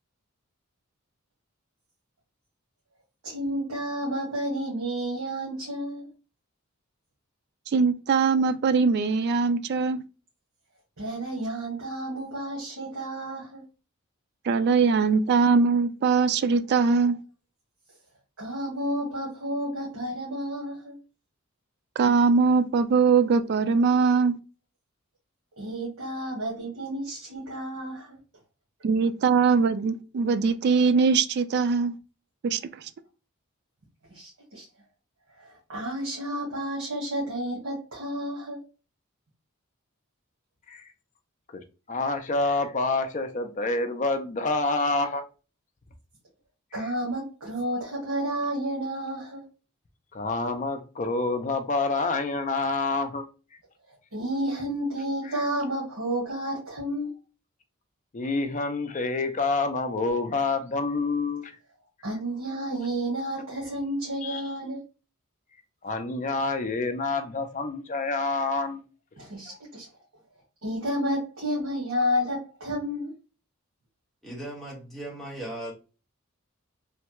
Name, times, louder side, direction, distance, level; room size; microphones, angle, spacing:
voice 1, 3.2-6.1 11.0-13.6 18.4-21.0 25.6-28.2 34.1-34.6 35.4-38.6 46.7-49.5 54.1-57.1 62.0-64.8 69.2-69.9 70.6-73.2, equal, 80° right, 1.3 m, -31 dB
voice 2, 7.7-10.0 14.5-17.2 22.0-24.4 28.8-32.0 32.4-32.6, right 5 dB, 50° right, 0.3 m, -21 dB
voice 3, 41.9-45.2 50.1-53.2 58.1-61.5 64.2-64.4 65.8-68.8 69.5-69.6, left 3 dB, 35° left, 0.5 m, -27 dB
voice 4, 74.2-75.7, right 1 dB, ahead, 1.1 m, -37 dB
3.2 x 2.3 x 2.9 m
head